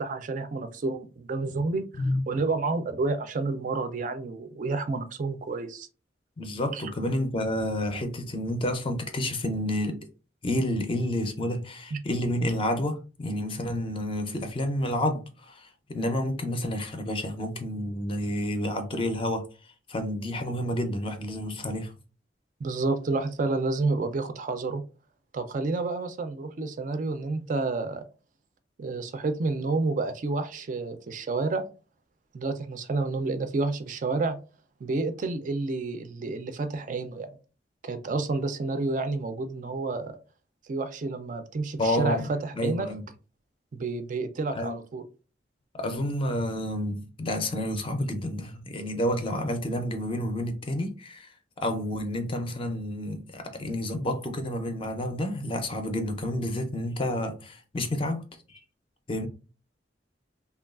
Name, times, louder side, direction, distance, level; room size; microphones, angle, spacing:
voice 1, 0.0-5.9 6.7-6.8 11.9-12.0 22.6-24.8 25.3-28.0 28.8-31.7 32.3-34.4 34.8-37.4 37.8-40.2 40.7-42.9 43.7-45.0, right 3 dB, 45° right, 0.3 m, -30 dB
voice 2, 6.4-10.1 10.4-19.4 19.9-21.9 41.8-42.3 42.5-43.0 44.5-44.7 45.7-58.6 59.1-59.3, left 1 dB, 30° left, 0.4 m, -30 dB
3.0 x 2.2 x 2.3 m
head